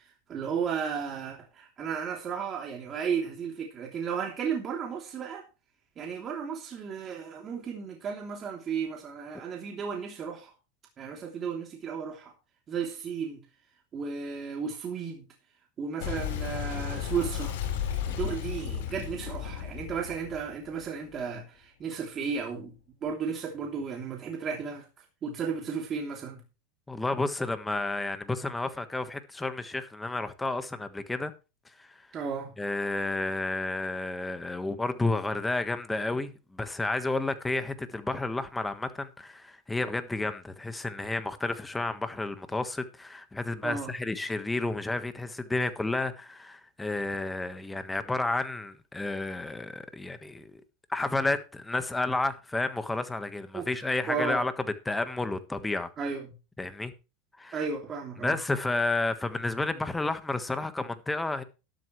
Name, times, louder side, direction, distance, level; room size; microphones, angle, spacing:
voice 1, 0.3-5.4 6.0-10.5 11.0-12.3 12.7-13.4 13.9-15.2 15.8-17.5 18.0-22.8 23.0-24.9 25.2-26.4 32.1-32.5 43.6-43.9 53.5-53.7 54.1-54.4 56.0-56.3 57.5-58.4, right 6 dB, 30° right, 3.2 m, -34 dB
Boom, 16.0-21.2, left 9 dB, 75° left, 5.5 m, -34 dB
voice 2, 26.9-31.3 31.8-32.0 32.6-50.5 50.9-54.5 54.8-55.9 56.6-56.9 57.4-57.7 58.2-61.4, left 2 dB, 10° left, 1.4 m, -31 dB
12.5 x 12.0 x 3.2 m
supercardioid pair, 140°, 0 cm